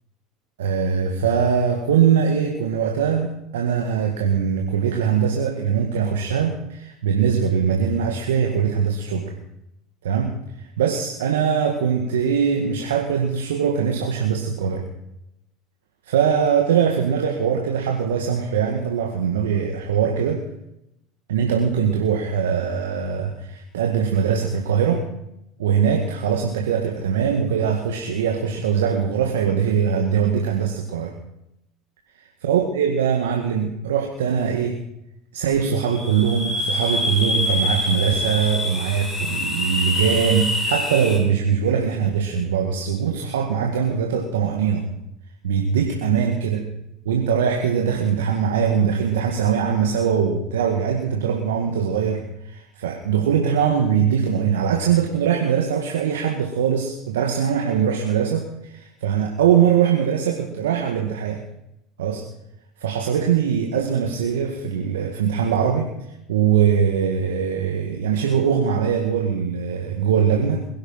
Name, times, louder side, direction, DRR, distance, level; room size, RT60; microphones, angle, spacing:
voice 1, 0.6-9.3 10.0-14.9 16.0-20.4 21.3-25.1 25.6-31.1 32.4-34.8 35.3-44.9 45.4-46.6 47.1-61.4 62.0-62.2 62.8-70.7, right 7 dB, 85° right, 3 dB, 1.9 m, -22 dB
sound 1, 35.8-41.2, left 1 dB, 15° left, 6.4 m, -25 dB
21.0 x 12.0 x 5.8 m, 0.82 s
hypercardioid pair, 85°, 0 cm